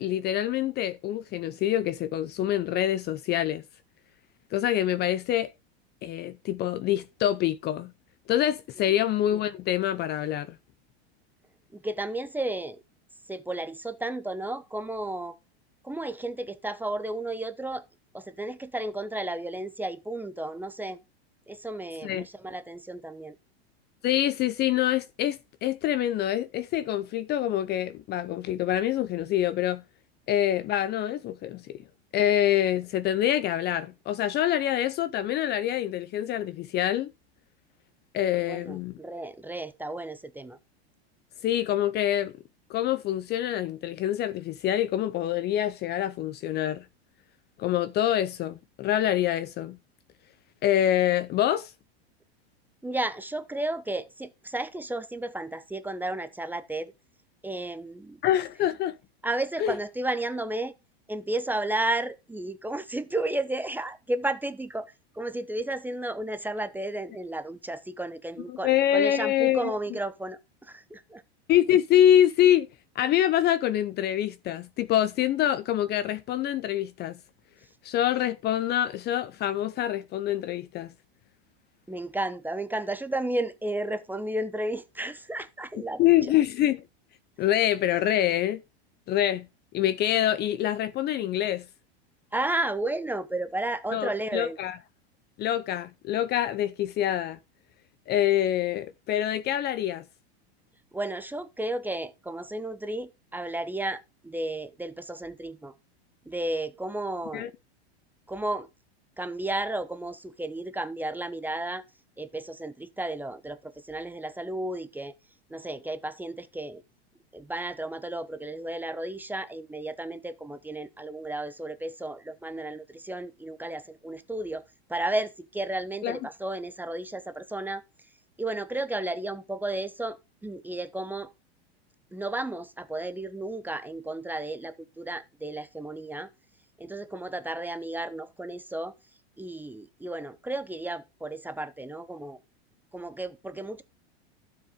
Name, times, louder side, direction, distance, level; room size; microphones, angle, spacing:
voice 1, 0.0-3.6 4.5-5.5 6.0-7.9 8.3-10.6 22.0-22.3 24.0-29.8 30.3-31.8 32.1-37.1 38.1-38.9 41.4-42.3 42.7-46.9 47.6-49.8 50.6-51.7 58.2-59.0 59.6-59.8 68.5-69.8 71.5-72.7 73.0-77.2 77.8-80.9 86.0-86.8 87.4-88.6 89.1-89.5 89.7-91.7 93.9-94.8 95.4-97.4 98.1-100.0 107.3-107.5 126.0-126.2, left 12 dB, 30° left, 0.6 m, -25 dB
voice 2, 11.7-12.8 13.3-15.4 15.8-17.8 18.1-21.0 21.5-23.4 38.4-40.6 52.8-56.9 57.4-58.2 59.2-60.7 61.1-71.2 81.9-86.1 92.3-94.6 100.9-105.7 106.3-107.5 108.3-108.7 109.2-111.8 112.2-115.1 115.5-116.8 117.3-124.6 124.9-127.8 128.4-131.3 132.1-136.3 136.8-138.9 139.4-142.4 142.9-143.8, right 1 dB, 5° right, 0.7 m, -33 dB
12.0 x 7.4 x 3.6 m
hypercardioid pair, 120°, 32 cm